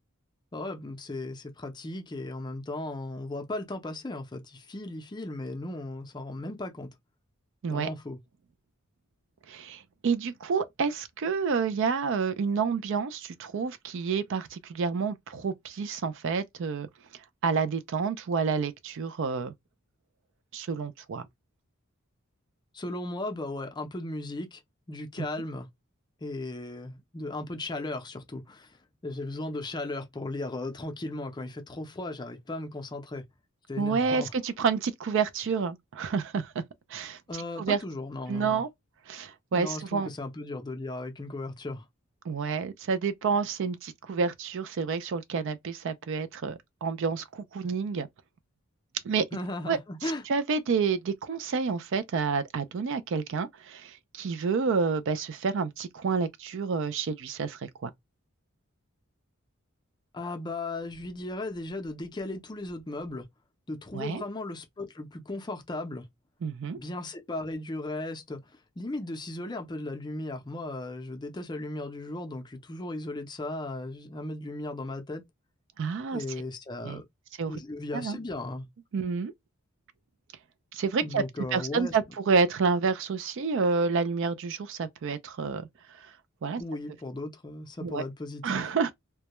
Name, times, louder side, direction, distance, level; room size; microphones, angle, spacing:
voice 1, 0.5-6.9 7.7-8.2 22.7-24.6 24.9-25.7 26.2-28.8 29.0-33.3 33.7-34.3 37.3-38.6 39.5-41.9 49.3-50.2 60.1-63.3 63.7-66.1 66.8-75.2 76.1-77.0 77.5-78.7 81.0-82.0 86.6-88.6, left 2 dB, 20° left, 0.5 m, -36 dB
voice 2, 9.5-16.9 17.4-19.5 20.5-21.2 33.8-36.5 36.9-37.2 37.6-37.8 38.3-38.7 39.1-40.1 42.3-48.1 49.0-49.3 49.7-57.9 63.9-64.2 66.4-66.8 75.8-76.2 76.8-77.0 77.4-77.5 77.9-78.2 78.9-79.3 80.7-81.2 81.5-85.7 86.4-86.6 87.8-88.0 88.4-88.9, right 5 dB, 60° right, 0.4 m, -29 dB
2.2 x 2.1 x 2.9 m
head